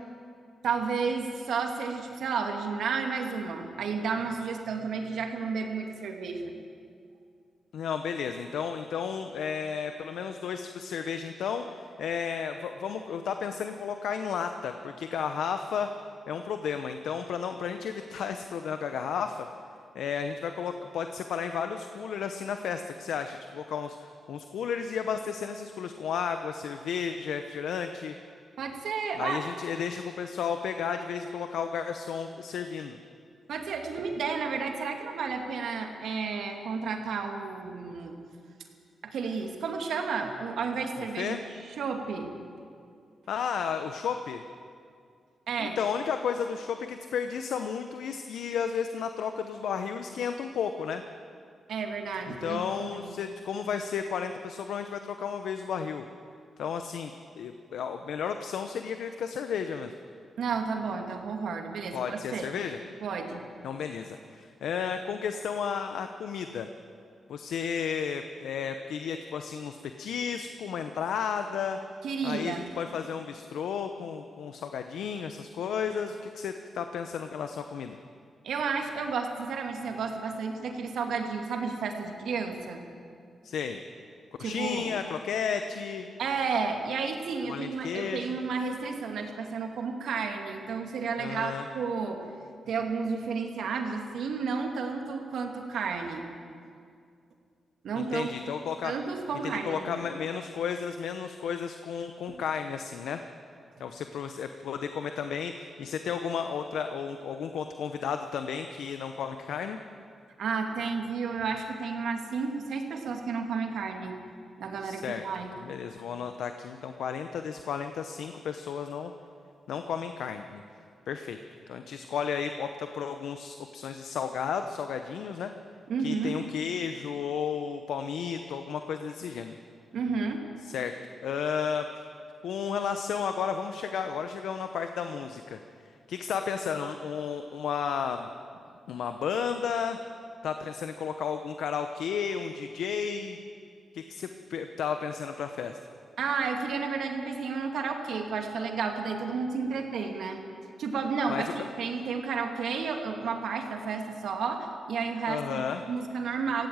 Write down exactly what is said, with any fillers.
talvez só seja, tipo, sei lá, original e mais uma. Aí dá uma sugestão também, que já que eu não bebo muita cerveja. Não, beleza. Então, então é, pelo menos dois tipos de cerveja. Então, é, vamos, eu estava pensando em colocar em lata, porque garrafa é um problema. Então, para não, para a gente evitar esse problema com a garrafa, é, a gente vai colocar, pode separar em vários coolers assim na festa. O que você acha? Tipo, colocar uns, uns coolers e abastecer nesses coolers com água, cerveja, refrigerante. Pode ser. Aí ah. a gente deixa o pessoal pegar de vez em colocar o garçom servindo. Pode ser, eu tive uma ideia, na verdade, será que não vale a pena é, contratar um, aqueles, como que chama? Ao invés de cerveja, chopp. Ah, o chopp? É. Então, a única coisa do chopp é que desperdiça muito e, e às vezes na troca dos barril esquenta um pouco, né? É verdade. Então, você, como vai ser quarenta pessoas, provavelmente vai trocar uma vez o barril. Então, assim, a melhor opção seria, acredito, que a cerveja mesmo. Não, tá bom, então concordo. Beleza. Pode ser a cerveja? Pode. Então, beleza. É, com questão à, à comida, você é, queria, tipo assim, uns petiscos, uma entrada? Queria. Aí a gente pode fazer um bistrô com, com um salgadinho, essas coisas. O que, que você está pensando em relação à comida? Eu acho que eu gosto, sinceramente, eu gosto bastante daquele salgadinho, sabe, de festa de criança? Sei. Coxinha, tipo, croquete. É, e aí sim, eu tenho, uma, eu tenho uma restrição, né? Tipo assim, eu não como carne. Então seria legal, ah. tipo, ter alguns diferenciados, assim, não tanto quanto carne. Não entendi, então colocar, entendi, colocar menos coisas, menos coisas com, com carne, assim, né? Então você poder comer também. E você tem alguma outra, ou algum convidado também que não come carne? Ah, tem, viu? Eu acho que tem umas cinco, seis pessoas que não comem carne, da galera certo. Que vai. Beleza, vou anotar aqui. Então, quarenta desses quarenta, cinco pessoas não, não comem carne. Perfeito. Então, a gente escolhe aí, opta por algumas opções de salgados, salgadinhos, né? Uhum. Que tem um queijo ou palmito, alguma coisa desse gênero. Uhum. Certo. Uh, com relação agora, vamos chegar, agora chegamos na parte da música. O que, que você estava pensando? Um, uma, uma banda... Tá pensando em colocar algum karaokê, um D J? O que, que você tava pensando pra festa? Ah, eu queria, na verdade, eu pensei em um karaokê, que eu acho que é legal, que daí todo mundo se entretém, né? Tipo, não, mas assim, eu... tem, tem um karaokê, uma parte da festa só, e aí o resto uhum. é música normal,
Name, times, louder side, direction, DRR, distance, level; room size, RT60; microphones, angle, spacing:
voice 1, 0.6-6.5 28.6-29.4 33.5-38.1 39.0-41.4 41.8-42.3 45.5-45.8 51.7-53.2 60.4-62.6 63.0-63.4 72.0-72.7 78.4-82.8 84.4-84.9 86.2-92.2 92.7-96.2 97.8-98.3 98.8-100.2 102.3-102.4 110.4-114.2 114.6-115.5 125.9-126.4 129.9-130.4 146.2-150.4 150.8-156.7, right 5 dB, 80° right, 3 dB, 2.4 m, -32 dB
voice 2, 7.7-15.9 16.3-19.5 19.9-28.1 29.2-33.0 41.2-41.4 43.3-44.4 45.6-51.0 52.3-56.0 56.6-59.9 61.9-62.8 63.6-66.7 67.3-71.8 72.2-78.0 83.4-83.8 84.4-86.1 87.5-88.4 91.2-91.6 98.0-98.9 99.4-103.2 103.8-109.8 114.8-115.2 115.6-119.1 119.7-120.6 121.1-121.4 121.7-125.5 126.0-129.6 130.6-130.9 131.2-131.9 132.4-135.6 136.1-138.3 138.9-140.0 140.4-143.4 143.9-145.8 151.3-151.4 155.3-155.8, left 7 dB, 85° left, 7 dB, 0.9 m, -33 dB
18.5 x 15.5 x 9.0 m, 2.3 s
cardioid pair, 70°, 0 cm